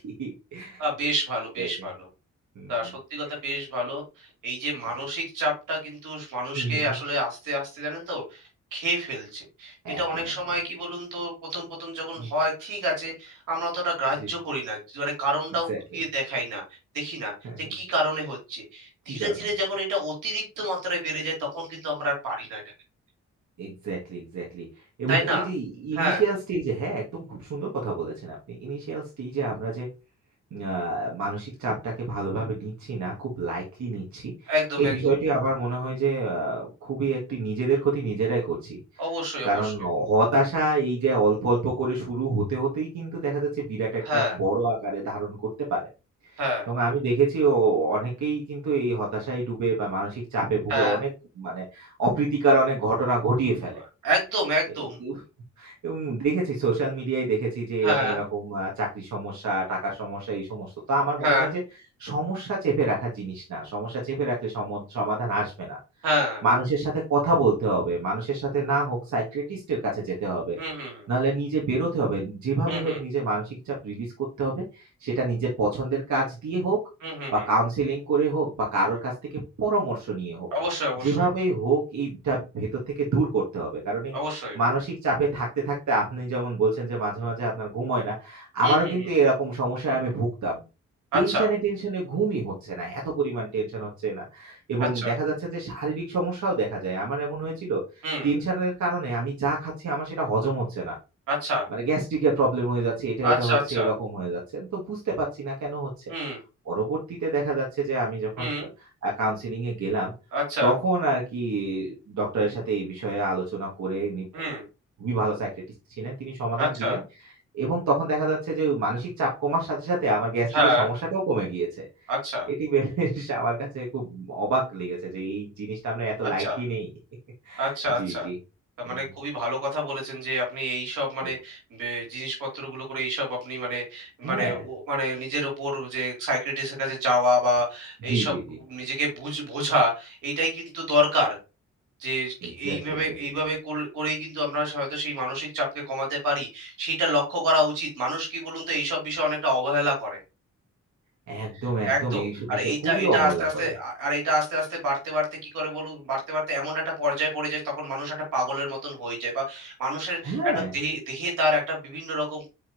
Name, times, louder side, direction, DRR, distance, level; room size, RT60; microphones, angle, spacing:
voice 1, 0.2-0.8 1.6-1.7 2.5-2.9 3.2-3.3 6.5-7.0 9.8-10.3 12.2-12.3 14.2-14.3 15.7-15.8 17.4-17.7 19.1-19.5 23.6-24.7 25.0-29.9 30.5-39.0 39.4-45.9 46.7-51.1 51.4-53.8 55.0-55.2 55.6-61.6 62.0-65.8 66.4-70.6 71.1-74.1 74.4-76.8 77.3-79.1 79.6-80.5 81.0-90.6 91.1-97.8 98.2-101.0 101.7-105.9 106.6-108.5 109.0-110.1 110.6-114.3 115.0-115.5 116.0-117.0 117.5-121.9 122.5-126.9 127.4-128.3 128.8-129.0 134.2-134.6 138.1-138.6 142.4-143.0 151.3-153.4 160.3-160.7, right 3 dB, 65° right, -2 dB, 1.5 m, -27 dB
voice 2, 0.8-2.1 2.7-15.7 15.9-16.6 16.9-17.3 17.6-22.6 25.1-25.5 25.9-26.2 34.5-34.9 39.0-39.7 44.0-44.4 46.4-46.7 50.7-51.0 54.0-55.0 57.8-58.2 61.2-61.5 66.0-66.4 70.6-71.0 72.7-73.0 77.0-77.4 80.5-81.3 84.1-84.6 88.6-88.9 91.1-91.5 95.0-95.1 98.0-98.3 101.3-101.7 103.2-103.9 106.1-106.4 108.4-108.7 110.3-110.7 114.3-114.6 116.6-117.0 120.5-120.9 122.1-122.5 126.2-126.6 127.6-128.3 128.8-138.3 138.7-141.4 142.0-150.2 151.5-162.4, equal, 90° right, 0 dB, 2.6 m, -27 dB
4.8 x 3.5 x 3.0 m, 0.29 s
supercardioid pair, 55°, 31 cm